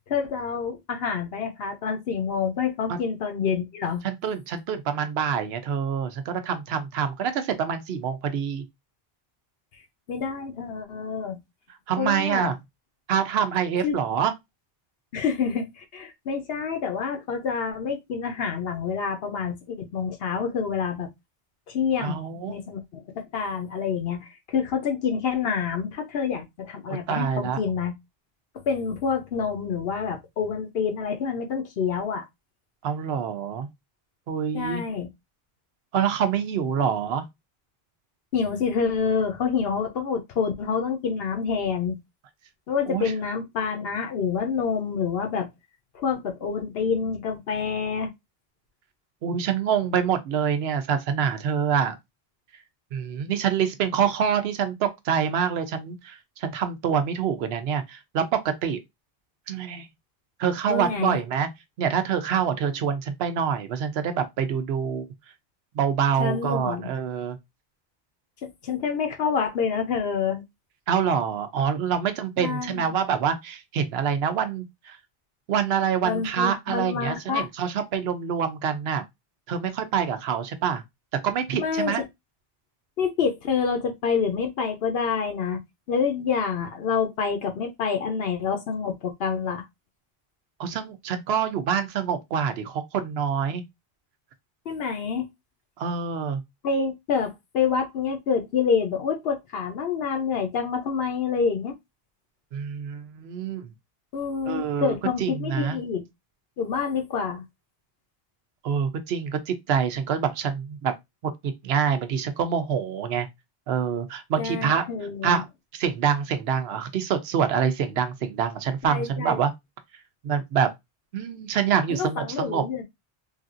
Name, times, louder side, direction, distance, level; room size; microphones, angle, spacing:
voice 1, 0.1-4.0 10.1-11.4 12.0-12.5 13.8-13.9 15.1-21.1 21.7-22.2 22.5-27.9 28.7-32.2 34.5-35.1 36.8-36.9 38.3-42.0 42.7-45.5 45.9-48.1 60.7-61.2 66.2-66.9 68.4-70.4 72.4-73.0 76.0-77.5 81.6-82.1 83.0-85.6 85.9-89.6 94.7-95.3 96.6-101.7 104.1-106.0 106.6-107.4 114.4-115.4 118.9-119.4 121.9-122.8, left 6 dB, 75° left, 0.8 m, -27 dB
voice 2, 4.0-8.6 11.9-12.6 13.1-14.3 22.0-22.6 26.9-27.6 32.8-33.7 34.3-34.8 35.9-37.2 42.9-43.1 49.2-52.0 52.9-58.8 59.5-59.9 60.4-61.5 61.8-65.0 65.7-67.4 70.9-75.0 75.5-79.0 79.5-80.8 81.2-82.0 90.6-93.6 95.8-96.4 102.5-103.7 104.5-104.9 105.2-105.8 108.6-110.9 111.2-113.3 113.7-114.9 115.2-115.4 115.7-119.5 120.2-120.7 121.1-122.7, right 7 dB, 80° right, 0.8 m, -26 dB
3.2 x 2.6 x 2.4 m
omnidirectional pair, 1.0 m